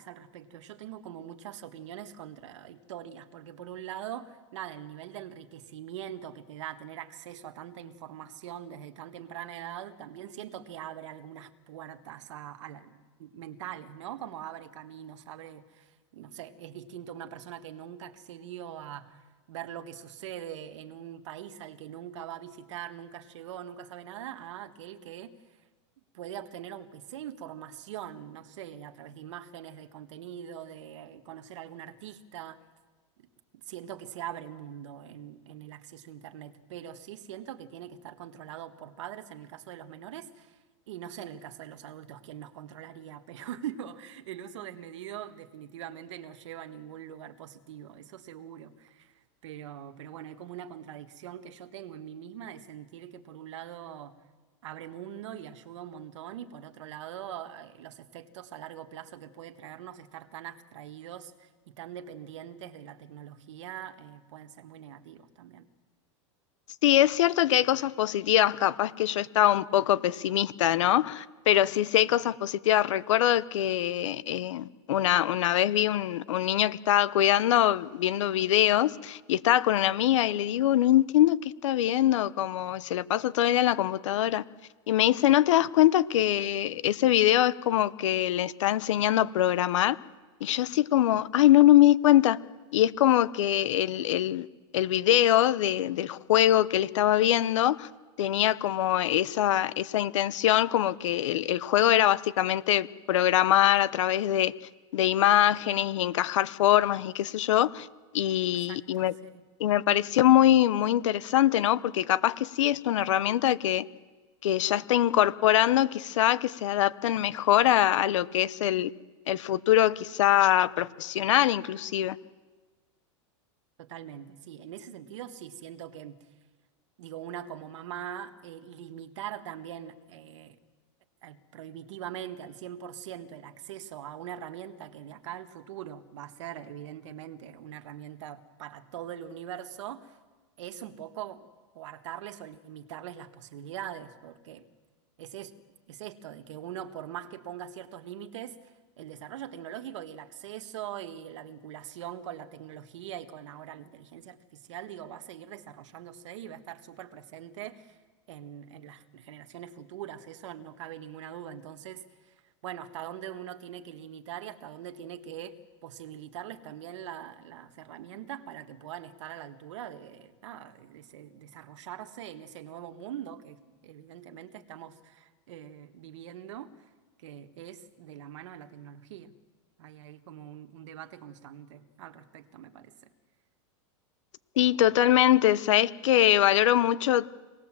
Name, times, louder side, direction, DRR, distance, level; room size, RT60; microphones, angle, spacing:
voice 1, 0.0-12.9 13.2-25.3 26.1-32.6 33.2-33.3 33.5-40.6 40.9-49.1 49.4-54.1 54.6-65.7 108.4-109.4 123.8-126.2 127.0-130.6 131.2-140.2 140.6-141.5 141.7-144.7 145.2-145.5 145.9-158.0 158.3-162.3 162.6-176.8 177.2-179.3 179.8-183.1, right 10 dB, 75° right, 8 dB, 1.7 m, -42 dB
voice 2, 66.8-84.4 84.9-90.0 90.4-92.4 92.7-94.5 94.7-97.9 98.2-104.5 104.9-107.9 108.1-109.1 109.6-113.8 114.4-118.9 119.3-122.2 184.6-187.3, left 12 dB, 80° left, 18 dB, 0.9 m, -23 dB
26.0 x 19.5 x 7.5 m, 1.3 s
supercardioid pair, 145°, 16 cm